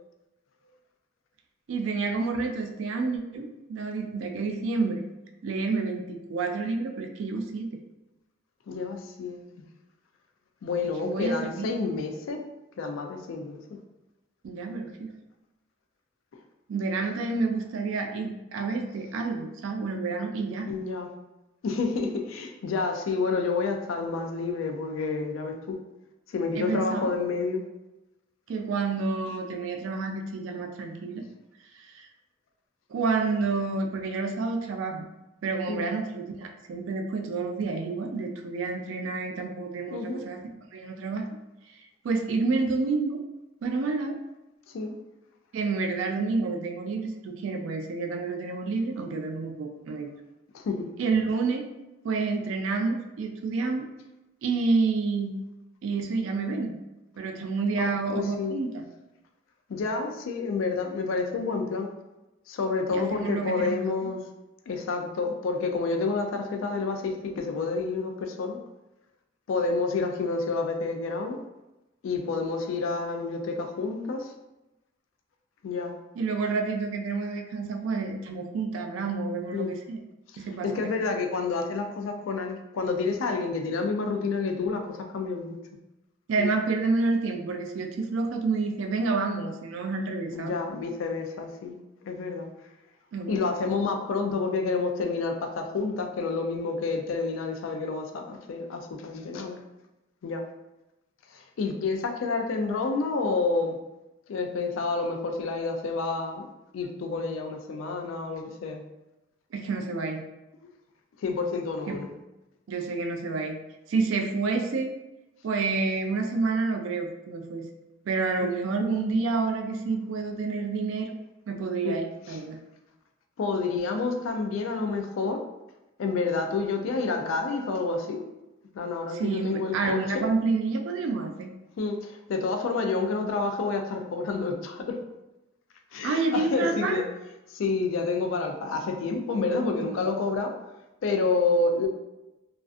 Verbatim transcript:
Y tenía como reto este año, de, a di- de aquí a diciembre, leerme veinticuatro libros, pero es que llevo siete. Llevas siete. Es que Bueno, voy hacia quedan seis arriba. meses. Quedan más de seis meses. Ya, pero es que verano también me gustaría ir a verte algo, ¿sabes? Bueno, en verano y ya. Ya. Ya, sí, bueno, yo voy a estar más libre porque ya ves tú, si me He quito el trabajo de pensado en medio, que cuando termine de trabajar, que esté ya más tranquila, cuando, porque yo los sábados trabajo, pero como en mm, verano esta rutina, siempre después, todos los días es igual, de estudiar, entrenar y tampoco tenemos otra ujú, cosa que hacer cuando ya no trabajo, pues irme el domingo para Málaga, sí, que en verdad el domingo lo tengo libre, si tú quieres, pues ese día también lo tenemos libre, aunque duermo muy poco, me he dicho. Y el lunes, pues entrenamos y estudiamos y, y eso y ya me vengo. Pero estamos un ah, día o pues dos sí, juntas ya, sí, en verdad, me parece un buen plan, sobre y todo hacemos porque lo que tenemos que hacer. podemos, exacto, porque como yo tengo la tarjeta del Basic Fit que se pueden ir dos personas, podemos ir al gimnasio las veces que queramos y podemos ir a la biblioteca juntas, ya. Y luego el ratito que tenemos de descansar, pues estamos juntas, hablamos, vemos lo mm. que sea. Y se Es pasa que es bien. verdad que cuando haces las cosas con alguien, cuando tienes a alguien que tiene la misma rutina que tú, las cosas cambian mucho. Y además pierdes menos el tiempo, porque si yo estoy floja, tú me dices, venga, vamos, si no es al revés, ¿sabes? Ya, viceversa, sí, es verdad. Me Y lo gusta. hacemos más pronto porque queremos terminar para estar juntas, que no es lo mismo que terminar y saber que no vas a hacer absolutamente nada. Ya. ¿Y piensas quedarte en Ronda o tienes pensado a lo mejor si la ida se va ir tú con ella una semana o lo que sea? Es que no se va a ir. cien por ciento no, ¿no? Yo sé que no se va a ir. Si se fuese, pues una semana no creo que me fuese. Pero a lo Ya. mejor algún día, ahora que sí puedo tener dinero, me podría Mm. ir, la verdad. Podríamos también a lo mejor, en verdad tú y yo, tía, ir a Cádiz o algo así. En plan, ahora que yo Sí, me- tengo el alguna coche. pamplinilla podríamos hacer. Mm. De todas formas, yo aunque no trabaje voy a estar cobrando el paro. Ah, ¿ya tienes para el Así paro? que sí, ya tengo para el paro. Hace tiempo, en verdad, porque nunca lo he cobrado, pero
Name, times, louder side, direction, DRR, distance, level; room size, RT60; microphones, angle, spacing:
voice 1, 1.7-5.0 5.4-7.7 11.0-11.7 14.4-15.1 16.7-20.7 26.6-27.1 28.5-31.3 31.7-32.1 32.9-35.1 35.4-40.4 40.7-41.3 42.0-43.2 43.6-44.2 45.5-50.1 51.0-51.7 52.0-53.9 54.4-55.4 55.8-56.8 57.2-58.8 62.9-63.8 76.2-80.0 80.4-81.0 86.3-90.5 93.1-93.4 109.5-110.2 111.9-112.0 112.7-113.6 113.9-114.9 115.4-117.7 118.1-121.1 121.5-122.6 129.1-131.5 136.0-137.0 139.5-140.0, right 4 dB, 80° right, 4 dB, 0.3 m, -29 dB
voice 2, 8.7-9.5 10.6-12.4 12.8-13.8 20.7-21.1 21.6-25.8 26.3-27.6 35.7-35.9 39.9-40.2 44.7-45.0 50.5-50.9 57.8-58.6 59.7-61.9 62.5-64.2 64.7-68.6 69.5-71.4 72.0-74.3 75.6-75.9 79.5-79.8 80.3-85.6 86.4-86.5 90.3-91.7 92.0-92.5 93.3-99.6 100.2-100.4 101.3-103.8 104.3-106.5 106.7-108.8 111.2-112.1 118.4-118.6 121.8-122.0 122.3-122.4 123.4-125.4 126.0-128.2 128.7-130.2 131.8-135.0 135.9-137.0 137.5-140.5 141.0-141.9, left 4 dB, 85° left, 4 dB, 0.3 m, -29 dB
2.4 x 2.3 x 2.4 m, 0.98 s
head